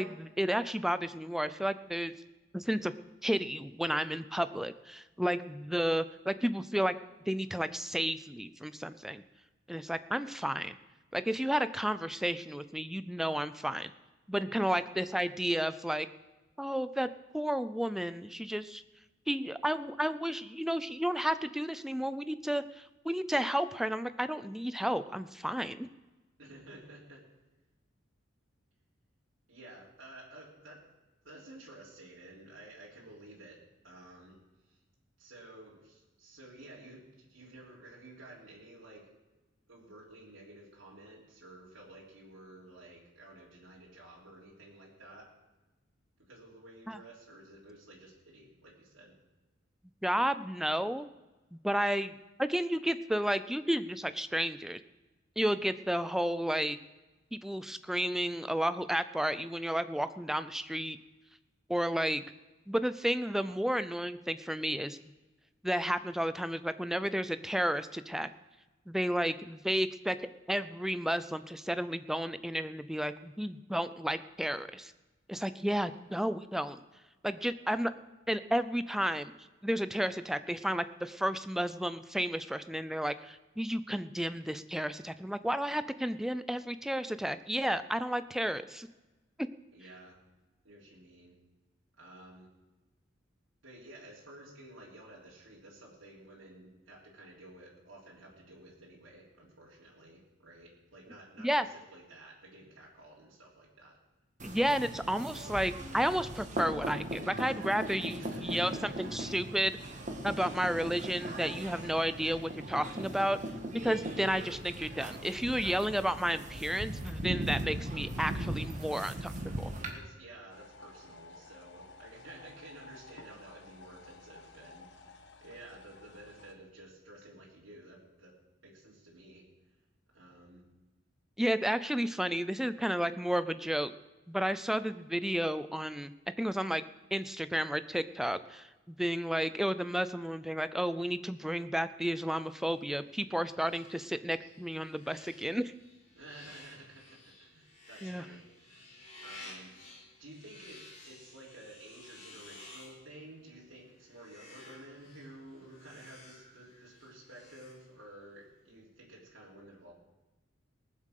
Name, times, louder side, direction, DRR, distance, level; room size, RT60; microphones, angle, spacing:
voice 1, 0.0-2.1 2.5-2.9 3.2-6.9 7.3-9.2 9.7-10.8 11.1-13.9 14.3-16.1 16.6-17.1 17.3-18.8 19.3-25.9 46.9-47.0 50.0-51.1 51.5-54.8 55.4-56.8 57.3-61.0 61.7-62.2 62.7-65.0 65.6-68.3 68.9-70.2 70.5-74.9 75.3-76.8 77.2-77.9 78.3-79.3 79.6-88.9 89.4-89.5 101.4-101.7 104.4-109.8 110.2-113.4 113.8-119.3 119.6-119.7 131.4-133.9 134.3-136.1 136.4-136.8 137.1-145.6 148.0-148.2, equal, ahead, 12 dB, 0.5 m, -32 dB
voice 2, 26.4-27.2 29.5-30.8 31.2-34.4 34.6-34.8 35.2-39.1 39.7-45.3 46.3-49.1 89.7-90.2 90.6-91.4 92.0-92.5 93.6-104.0 108.1-109.2 119.9-128.3 128.6-129.4 130.1-130.6 146.1-148.9 149.2-149.7 150.2-159.9, right 1 dB, 80° right, -5 dB, 3.3 m, -52 dB
sound 1, 104.4-119.9, right 1 dB, 40° right, 1.8 m, -39 dB
sound 2, 120.5-126.5, left 3 dB, 60° left, 1.2 m, -54 dB
sound 3, 142.4-158.3, left 2 dB, 35° left, 4.3 m, -54 dB
19.5 x 7.5 x 6.5 m, 1.1 s
head